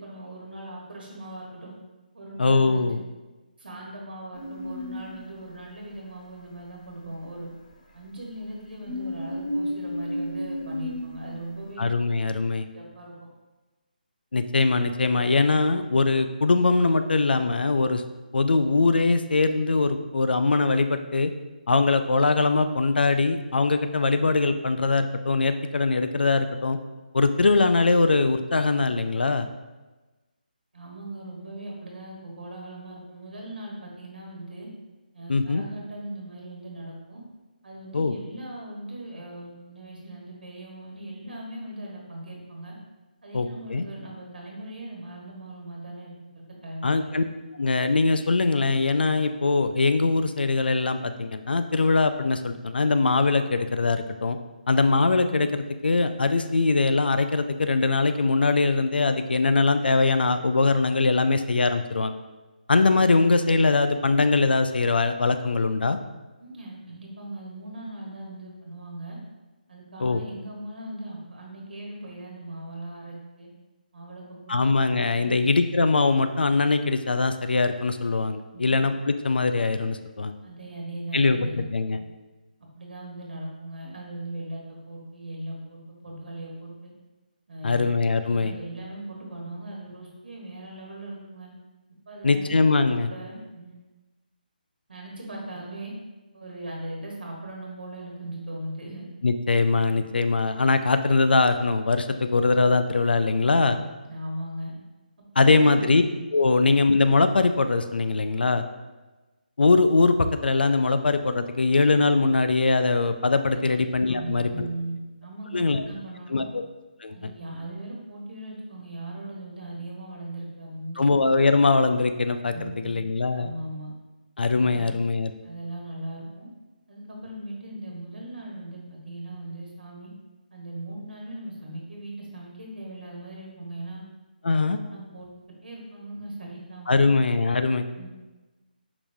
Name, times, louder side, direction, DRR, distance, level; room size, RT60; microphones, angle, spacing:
voice 1, 0.0-1.7 2.1-2.9 3.6-7.5 7.9-11.9 12.7-13.1 30.7-34.7 35.1-37.2 37.6-42.7 43.2-47.2 66.4-69.2 69.7-73.5 73.9-74.9 75.2-75.5 78.5-78.8 80.4-81.6 82.8-86.9 87.5-87.9 88.3-91.5 92.1-92.6 93.0-93.7 94.9-95.9 96.3-99.1 104.1-104.7 105.3-105.8 113.5-113.7 114.1-116.4 117.1-121.1 122.5-123.0 123.3-123.9 124.6-124.9 125.4-126.5 126.9-130.1 130.5-134.0 134.7-135.3 135.6-137.0 138.0-138.1, right 1 dB, 75° right, -2 dB, 1.2 m, -39 dB
voice 2, 2.4-3.0 11.8-12.7 14.3-18.0 18.3-21.3 21.7-26.8 27.1-29.5 35.3-35.6 37.9-38.1 43.3-43.8 46.8-47.2 47.6-54.4 54.7-62.1 62.7-66.0 70.0-70.2 74.5-80.3 81.1-82.0 87.6-88.5 92.2-93.1 99.2-103.8 105.4-106.0 106.3-108.6 109.6-114.7 115.5-115.8 116.3-116.6 117.0-117.3 121.0-123.5 124.4-125.3 134.4-134.8 136.9-138.1, left 3 dB, 85° left, 9 dB, 0.4 m, -22 dB
sound 1, 4.3-5.5 8.5-11.7, equal, 50° left, 1.3 m, -32 dB
4.9 x 3.5 x 2.6 m, 1.2 s
hypercardioid pair, 165°, 5 cm